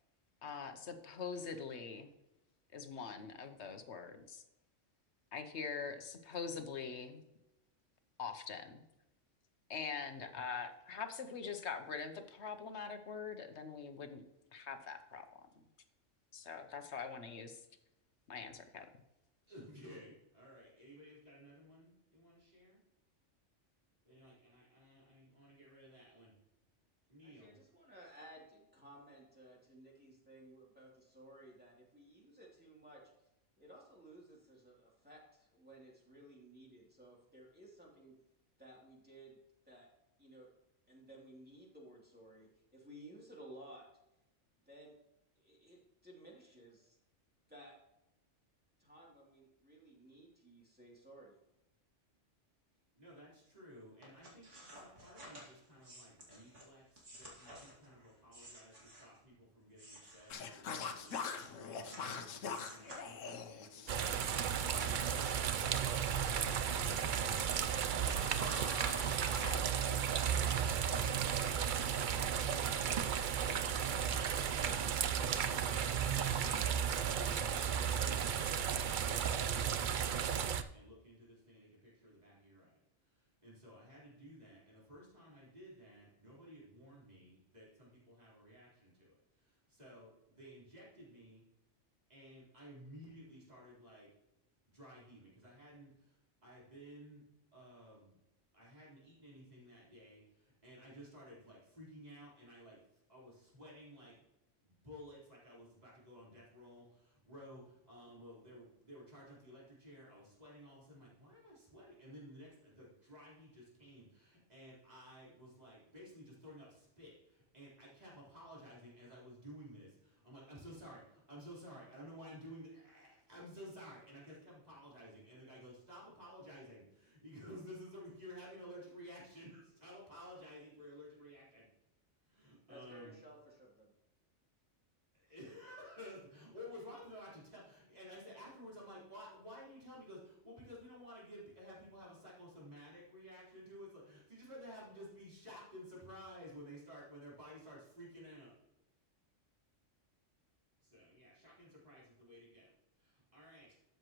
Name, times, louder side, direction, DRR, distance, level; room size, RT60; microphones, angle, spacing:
voice 1, 0.4-2.1 2.7-4.4 5.3-7.2 8.2-8.8 9.7-14.2 14.5-15.5 16.3-17.6 18.3-18.9, left 5 dB, 65° left, 8 dB, 1.2 m, -43 dB
voice 2, 19.5-22.8 24.0-26.3 27.1-27.6 52.9-70.6 71.1-71.7 72.1-80.4 80.7-82.7 83.1-91.4 92.1-94.1 94.7-97.3 97.5-98.2 98.5-102.8 103.1-104.2 104.6-131.7 132.2-133.2 135.1-148.5 150.8-152.7 153.0-153.8, equal, 35° right, -7 dB, 4.2 m, -55 dB
voice 3, 27.2-33.3 33.6-38.1 38.6-39.4 39.6-39.9 40.2-40.5 40.9-43.9 44.6-44.9 45.3-47.0 47.5-47.8 48.8-51.4 132.7-133.9, right 1 dB, 5° right, -5 dB, 3.0 m, -57 dB
sound 1, 54.0-59.3 59.7-62.1 62.5-63.5 63.9-65.0 65.3-65.4, equal, 75° right, 2.7 m, -55 dB
sound 2, 60.3-69.6, left 5 dB, 85° left, 1.2 m, -46 dB
sound 3, 63.9-80.6, right 8 dB, 55° right, 0.6 m, -34 dB
12.5 x 8.0 x 3.0 m, 0.90 s
omnidirectional pair, 1.3 m